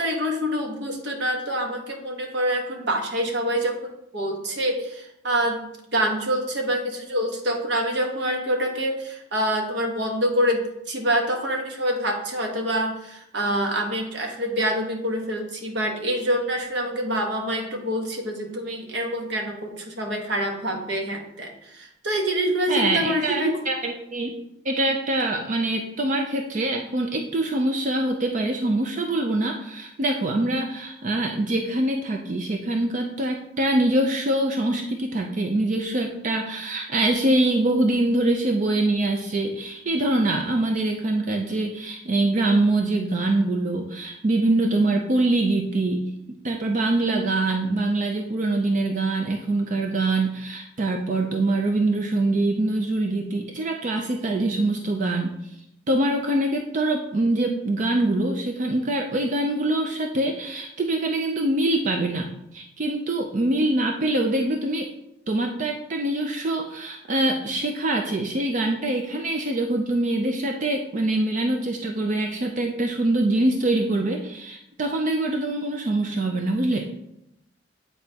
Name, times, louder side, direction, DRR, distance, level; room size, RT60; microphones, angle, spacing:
voice 1, 0.0-5.6 5.9-23.5, equal, 60° right, 1 dB, 1.2 m, -26 dB
voice 2, 22.7-24.3 24.6-46.1 46.4-55.3 55.9-64.9 65.3-76.8, right 2 dB, 40° right, 2 dB, 0.5 m, -24 dB
8.8 x 4.2 x 2.8 m, 0.81 s
head